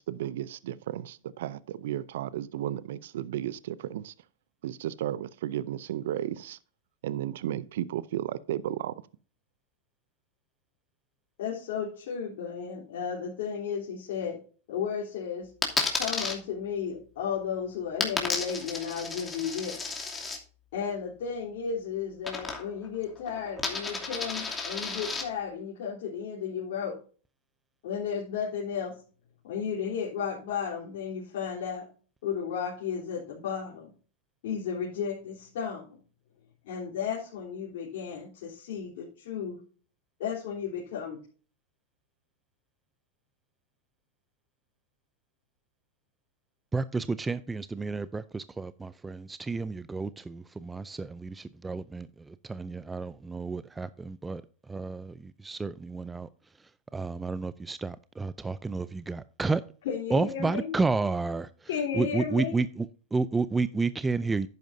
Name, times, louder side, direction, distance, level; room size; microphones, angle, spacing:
voice 1, 0.0-4.1 4.6-6.6 7.0-9.0, right 12 dB, 75° right, 0.5 m, -34 dB
voice 2, 11.4-14.4 14.7-15.5 15.9-20.0 20.7-27.0 27.8-28.9 29.4-31.9 32.2-33.9 34.4-36.0 36.6-39.6 40.2-41.2 59.8-60.8 61.7-62.6, left 7 dB, 70° left, 3.5 m, -34 dB
Coin (dropping), 15.6-16.3 18.0-20.4 22.2-22.9 23.2-25.2, left 4 dB, 15° left, 2.7 m, -32 dB
voice 3, 46.7-54.4 54.7-56.3 56.9-59.6 60.1-64.5, right 3 dB, 10° right, 0.4 m, -31 dB
11.0 x 9.2 x 2.7 m
hypercardioid pair, 115°, 0 cm